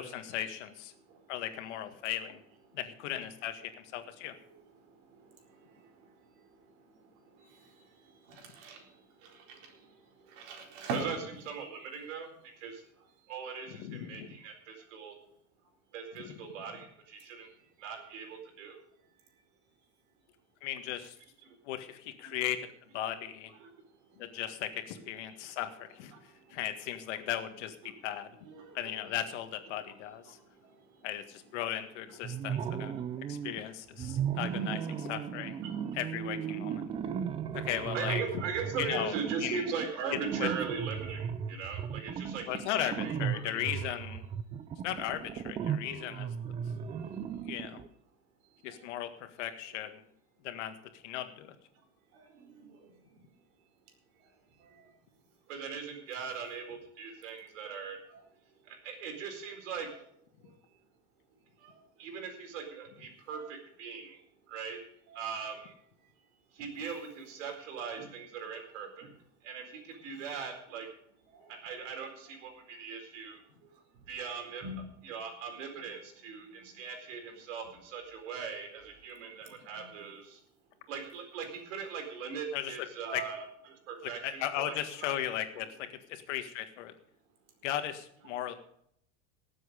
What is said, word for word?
sensations are like a moral failing that he couldn't instantiate himself as you. Does that seem somewhat limiting though? Because all it is is him making that physical, that physical body, which he shouldn't not be able to do. I mean, just what if he created a body that just like experienced suffering? It seems like that would just be bad. And you know, that's all that body does. Right? It's just brought into existence and experiences agonizing suffering every waking moment. Okay, well, like, I guess you know, it just seems like arbitrarily it, limiting, you know? Like, it's just like... Well, it's not arbitrary. The reason... It's not arbitrary. The reason is that, you know, his moral perfection demands that he not do it. But then isn't God unable to do things that are... It just seems like, even if he's like a, a perfect being, right, um, he'd be able to conceptualize things that are imperfect. And if he could do that, like, I, I don't see what would be the issue beyond, you know, omnipotence to instantiate himself in such a way as a human that would have those, like, like he couldn't, like, limit his, like, uh, his perfection. Look, I, I would just show you, like, it's, like, it's, it's pretty straightforward. God is moral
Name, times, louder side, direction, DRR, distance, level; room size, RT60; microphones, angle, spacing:
voice 1, 0.0-0.9 1.3-2.4 2.7-3.6 3.9-4.3 13.7-14.3 16.2-16.3 20.6-21.1 21.7-22.6 22.9-23.5 24.2-26.1 26.5-27.8 28.0-28.3 28.7-30.4 31.0-33.0 33.3-35.6 35.9-36.9 37.5-38.2 38.8-39.7 40.4-40.5 42.5-44.2 44.8-46.3 47.5-47.8 48.6-49.1 49.4-50.1 50.4-51.6 82.5-82.8 83.1-83.2 84.2-86.9 87.6-88.5, left 12 dB, 70° left, 8 dB, 1.8 m, -36 dB
voice 2, 0.7-12.8 13.3-15.2 15.9-17.5 17.8-18.8 21.4-21.5 22.2-22.3 23.5-23.7 24.1-24.8 25.4-44.0 55.5-58.0 58.6-60.0 62.0-64.2 64.5-64.8 65.1-65.7 66.5-69.1 69.4-70.9 71.5-73.4 74.1-80.4 80.9-85.2, right 6 dB, 80° right, 4 dB, 4.3 m, -42 dB
voice 3, 7.4-10.0 10.2-11.1 13.0-13.1 17.6-17.7 18.9-19.4 28.4-29.2 30.6-30.7 32.5-32.9 37.5-37.8 43.6-43.7 45.8-46.5 46.9-47.2 48.5-49.0 52.1-53.2 54.2-54.9 58.1-58.2 59.8-60.0 60.4-60.5 61.6-61.8 63.3-63.5 65.1-65.2 66.6-66.7 68.0-68.1 69.0-69.1 69.7-70.3 71.3-71.6 71.8-71.9 73.6-74.1 74.6-74.8 76.5-76.7 79.7-80.0, right 3 dB, 60° right, 1 dB, 4.3 m, -47 dB
sound 1, 32.2-33.6 34.0-47.9, right 8 dB, 15° right, 0.4 m, -36 dB
18.5 x 7.7 x 5.1 m, 0.71 s
supercardioid pair, 150°, 37 cm